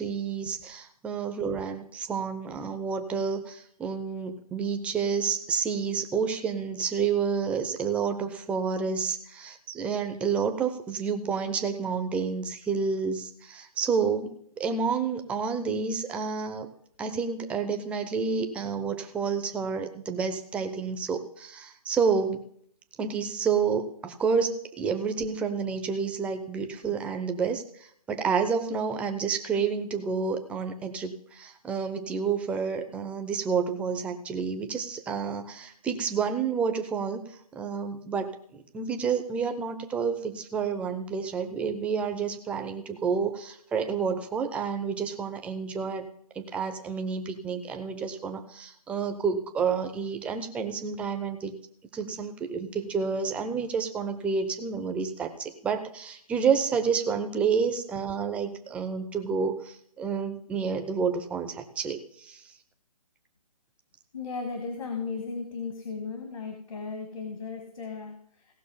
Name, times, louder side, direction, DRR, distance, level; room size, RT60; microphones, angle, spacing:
voice 1, 0.0-16.7 17.0-22.4 23.0-27.6 28.1-46.1 46.4-51.6 51.9-62.4, right 6 dB, 5° right, 6 dB, 0.7 m, -29 dB
voice 2, 64.1-68.1, left 4 dB, 60° left, 4 dB, 2.4 m, -35 dB
17.0 x 6.0 x 5.8 m, 0.64 s
hypercardioid pair, 155°, 20 cm